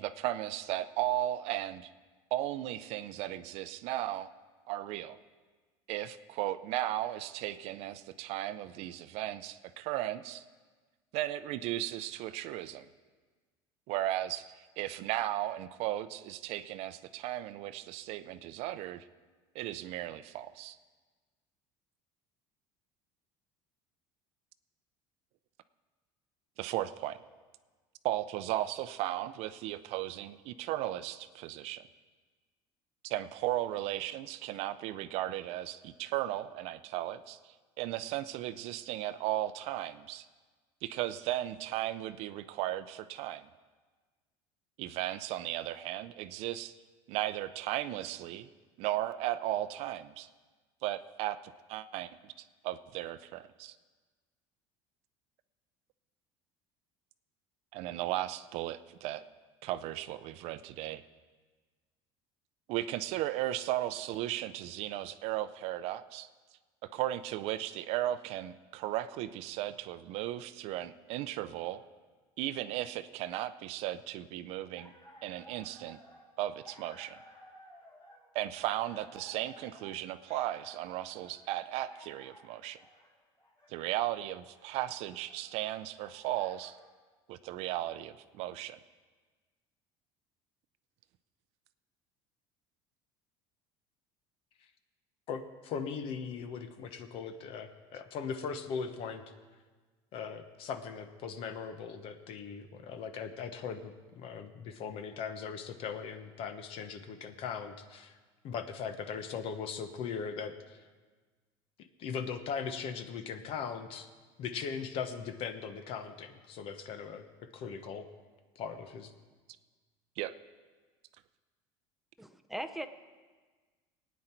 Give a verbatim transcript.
the premise that all and only things that exist now are real. If, quote, now is taken as the time of these events' occurrence, then it reduces to a truism. Whereas if now, in quotes, is taken as the time in which the statement is uttered, it is merely false. The fourth point, fault was also found with the opposing eternalist position. Temporal relations cannot be regarded as eternal, in italics, in the sense of existing at all times, because then time would be required for time. Events, on the other hand, exist neither timelessly nor at all times, but at the times of their occurrence. And then the last bullet that covers what we've read today. We consider Aristotle's solution to Zeno's arrow paradox, according to which the arrow can correctly be said to have moved through an interval, even if it cannot be said to be moving in an instant of its motion, and found that the same conclusion applies on Russell's at-at theory of motion. The reality of passage stands or falls with the reality of motion. For, for me, the what, what should we call it? Uh, from the first bullet point, uh, something that was memorable. That the uh, like I, I'd heard uh, before many times, Aristotelian time is changed that we can count, but the fact that Aristotle was so clear that even though time is changed that we can count, the change doesn't depend on the counting. So that's kind of a, a critical part of his. Yep. That's it.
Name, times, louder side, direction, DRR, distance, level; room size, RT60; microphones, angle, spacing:
voice 1, 0.0-1.9 2.3-4.3 4.7-5.2 5.9-10.4 11.1-12.9 13.9-19.1 19.5-20.8 26.6-27.2 28.0-31.8 33.0-40.3 40.8-43.5 44.8-46.8 47.1-48.5 48.8-50.3 50.8-51.4 51.7-52.3 52.6-53.8 57.7-59.2 59.6-61.0 62.7-66.3 66.8-71.8 72.4-74.9 75.2-76.0 76.4-77.2 78.3-82.8 83.7-86.8 87.3-88.8 120.2-120.3, right 14 dB, 65° right, 13 dB, 0.5 m, -36 dB
sound 1, 74.6-87.0, equal, 30° left, 3.4 m, -56 dB
voice 2, 95.3-99.2 100.1-108.2 108.4-110.8 111.8-114.1 114.4-118.1 118.6-119.1, left 6 dB, 55° left, 9 dB, 1.1 m, -39 dB
voice 3, 122.2-122.9, right 1 dB, ahead, 7 dB, 0.6 m, -39 dB
19.0 x 9.4 x 4.5 m, 1.4 s
cardioid pair, 140°, 12 cm